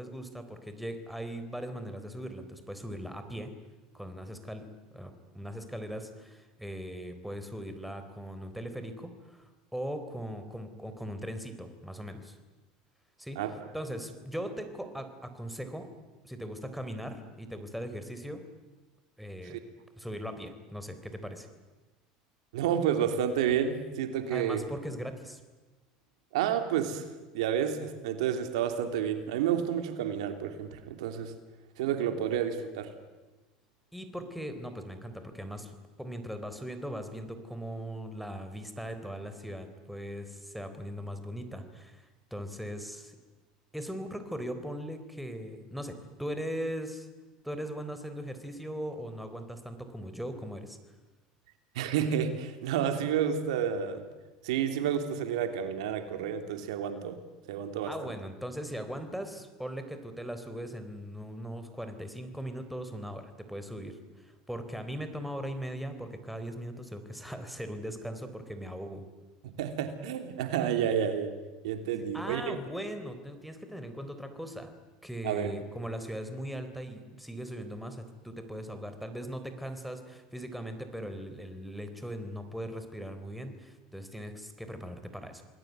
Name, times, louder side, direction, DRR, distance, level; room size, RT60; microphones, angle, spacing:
voice 1, 0.0-3.6 3.9-12.4 13.2-15.9 16.2-18.5 19.2-19.6 20.0-21.5 24.3-25.4 33.9-43.2 43.7-47.1 47.4-50.8 57.9-69.1 72.1-74.7 75.0-85.4, equal, ahead, 8 dB, 3.9 m, -39 dB
voice 2, 22.5-24.6 26.3-27.0 27.3-31.3 31.8-32.9 51.7-54.0 54.4-57.2 57.5-58.1 69.4-71.3 71.6-72.6 75.2-75.5, right 9 dB, 80° right, 7 dB, 3.1 m, -30 dB
28.0 x 20.0 x 9.6 m, 1.2 s
supercardioid pair, 95°, 3 cm